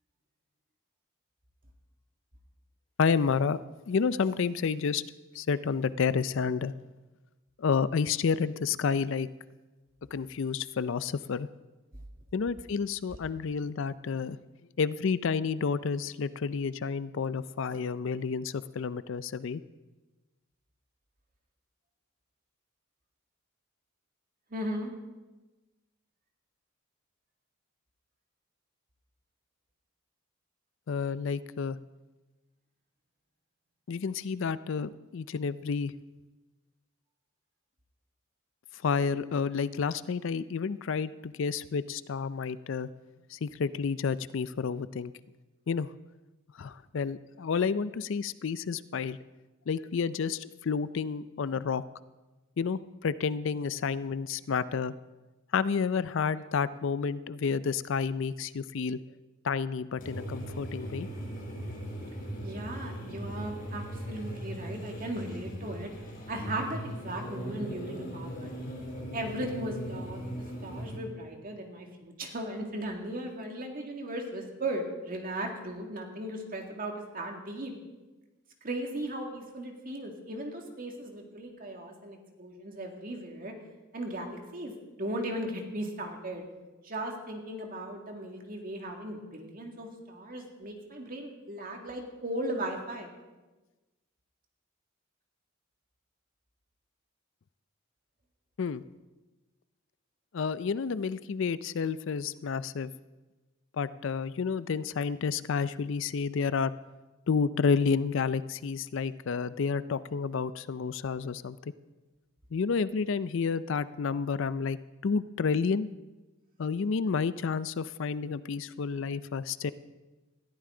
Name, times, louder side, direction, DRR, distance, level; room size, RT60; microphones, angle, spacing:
voice 1, 3.0-3.6 3.9-5.0 5.3-6.7 7.6-9.3 10.1-11.5 12.3-14.4 14.8-19.6 30.9-31.8 33.9-35.9 38.8-42.9 43.3-45.1 45.7-45.9 46.6-49.2 49.7-51.8 52.6-54.9 55.5-59.0 59.4-61.1 98.6-98.8 100.3-102.9 103.8-106.7 107.3-111.6 112.5-114.8 115.0-115.9 116.6-119.7, left 5 dB, 65° left, 16 dB, 0.4 m, -30 dB
voice 2, 24.5-24.9 62.4-65.9 66.3-68.5 69.1-77.7 78.6-83.5 83.9-86.4 86.8-93.1, right 1 dB, 45° right, 2 dB, 2.1 m, -37 dB
sound 1, 60.0-71.0, right 1 dB, 40° left, 4.9 m, -39 dB
20.5 x 13.5 x 3.8 m, 1.2 s
head